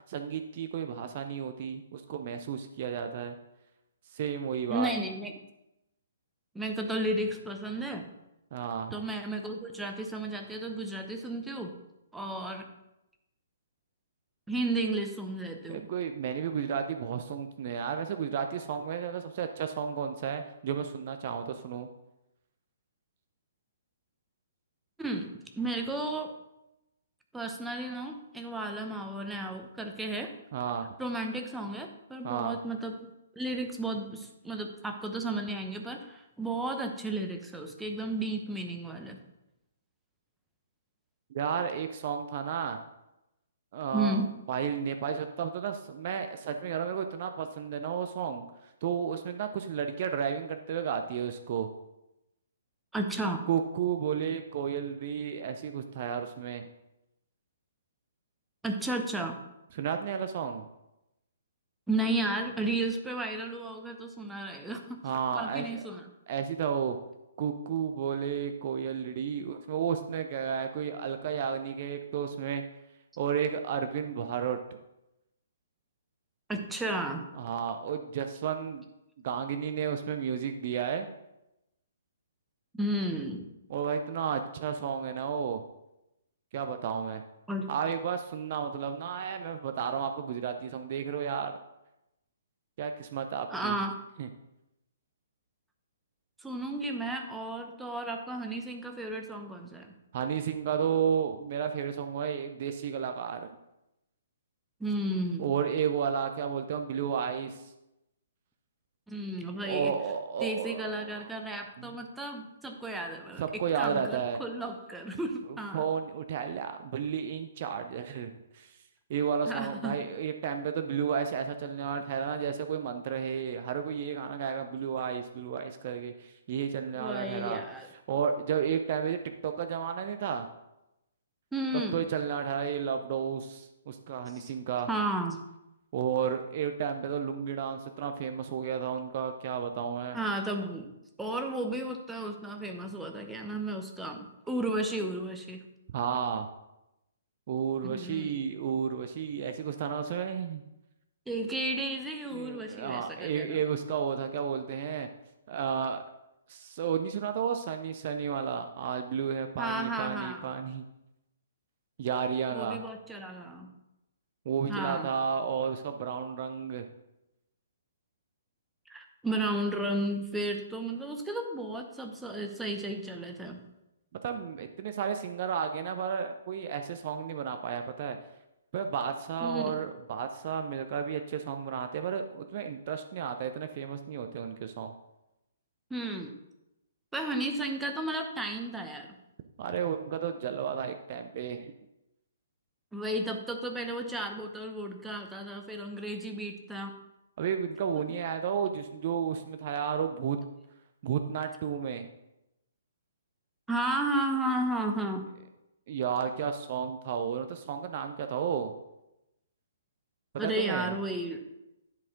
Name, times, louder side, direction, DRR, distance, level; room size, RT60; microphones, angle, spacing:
voice 1, 0.1-3.4 4.1-4.9 8.5-9.0 15.7-21.9 30.5-30.9 32.2-32.6 41.3-42.8 43.7-44.2 44.5-48.4 48.8-51.7 53.5-56.7 59.7-60.7 65.0-65.8 66.3-67.0 67.4-72.6 73.2-74.6 77.3-78.9 79.2-81.1 83.7-85.6 86.5-87.2 87.7-91.5 92.8-93.8 94.2-94.3 100.1-103.5 105.4-107.6 109.6-111.3 111.8-111.9 113.4-114.4 115.5-118.7 119.1-127.6 128.1-130.5 131.7-134.9 135.9-140.2 145.9-146.5 147.5-150.6 152.3-155.1 155.5-156.0 156.5-160.8 162.0-162.8 164.5-166.9 174.2-178.2 178.7-184.9 189.6-191.7 197.4-200.4 201.0-202.1 205.9-208.7 210.3-210.9, right 7 dB, 40° right, 7 dB, 0.5 m, -32 dB
voice 2, 4.7-5.3 6.5-8.1 8.9-11.8 12.1-12.7 14.5-15.9 25.0-25.3 25.6-26.3 27.3-30.3 31.0-33.0 33.4-39.2 43.9-44.3 52.9-53.4 58.6-59.4 61.9-65.0 65.3-66.0 76.5-77.3 82.8-83.5 87.5-87.7 93.5-93.9 96.4-99.9 104.8-105.5 109.1-109.9 110.4-113.4 113.7-115.8 119.5-120.0 127.0-127.9 131.5-132.0 134.3-134.5 134.9-135.4 140.1-140.9 141.2-145.6 147.8-148.4 151.3-153.6 159.6-160.5 162.5-163.7 164.7-165.1 168.9-173.6 179.4-179.7 185.9-186.3 187.1-189.1 192.9-196.9 203.7-205.2 210.4-211.4, right 1 dB, 5° right, 4 dB, 0.8 m, -33 dB
10.5 x 4.2 x 3.7 m, 0.90 s
figure-of-eight pair, 125°, 0 cm